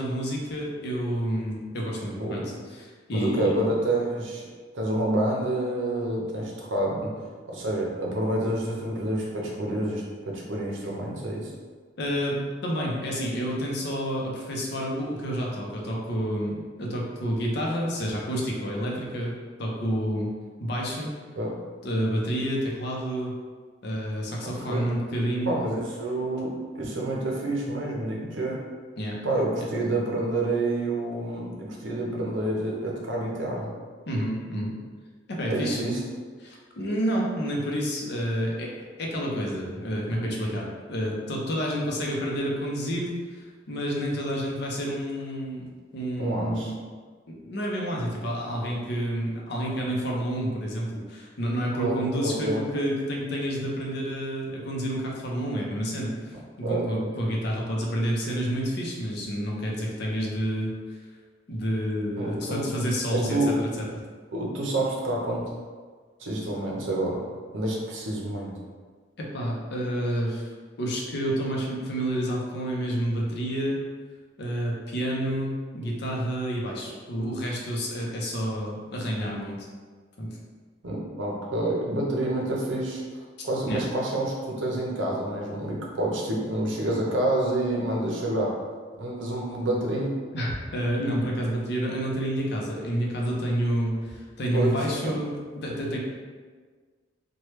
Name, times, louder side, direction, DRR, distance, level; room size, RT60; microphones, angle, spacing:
voice 1, 0.0-3.6 12.0-19.3 19.6-20.3 20.6-21.1 21.8-23.3 23.8-25.5 29.0-29.2 29.6-29.7 34.1-34.7 35.3-35.8 36.4-46.7 47.3-56.3 56.6-61.0 61.5-64.0 69.2-73.8 74.4-79.6 80.2-80.4 83.7-83.8 90.3-96.0, equal, 60° left, -2 dB, 0.6 m, -29 dB
voice 2, 2.0-2.5 3.1-4.4 4.7-7.1 7.5-11.5 21.4-21.5 24.4-24.8 25.5-28.6 29.2-33.7 35.5-36.0 46.2-46.7 51.8-51.9 52.2-52.6 56.6-57.1 62.2-62.6 63.1-63.5 64.3-65.5 66.2-67.2 67.5-68.5 80.8-88.5 89.0-90.1 94.5-95.1, right 1 dB, 75° right, -2 dB, 0.6 m, -28 dB
3.1 x 2.2 x 3.0 m, 1.5 s
head